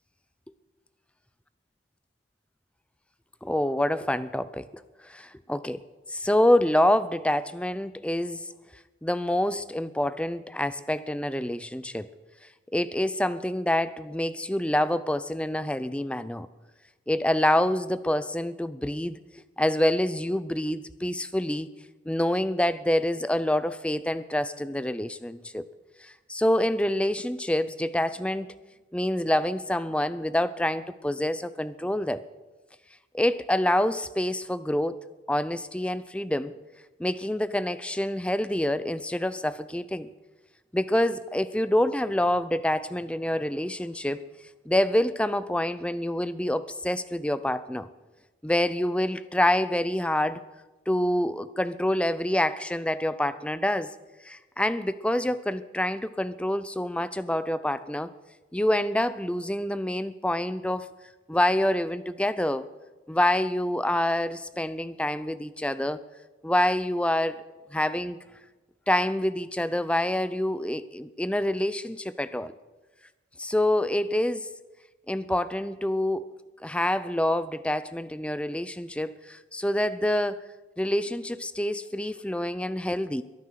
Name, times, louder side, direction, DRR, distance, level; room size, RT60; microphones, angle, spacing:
voice 1, 3.4-4.7 5.0-5.8 6.1-8.5 9.0-12.1 12.7-16.5 17.1-19.2 19.6-21.7 22.1-25.6 26.0-28.5 28.9-32.2 33.1-35.0 35.3-36.5 37.0-40.1 40.7-44.2 44.7-47.9 48.4-50.4 50.9-53.9 54.2-58.1 58.5-60.9 61.3-62.6 63.1-66.0 66.4-67.4 67.7-68.2 68.9-72.5 73.4-74.5 75.1-76.3 76.6-80.4 80.8-83.2, left 1 dB, 5° left, 15 dB, 0.4 m, -26 dB
22.0 x 9.5 x 6.6 m, 1.2 s
head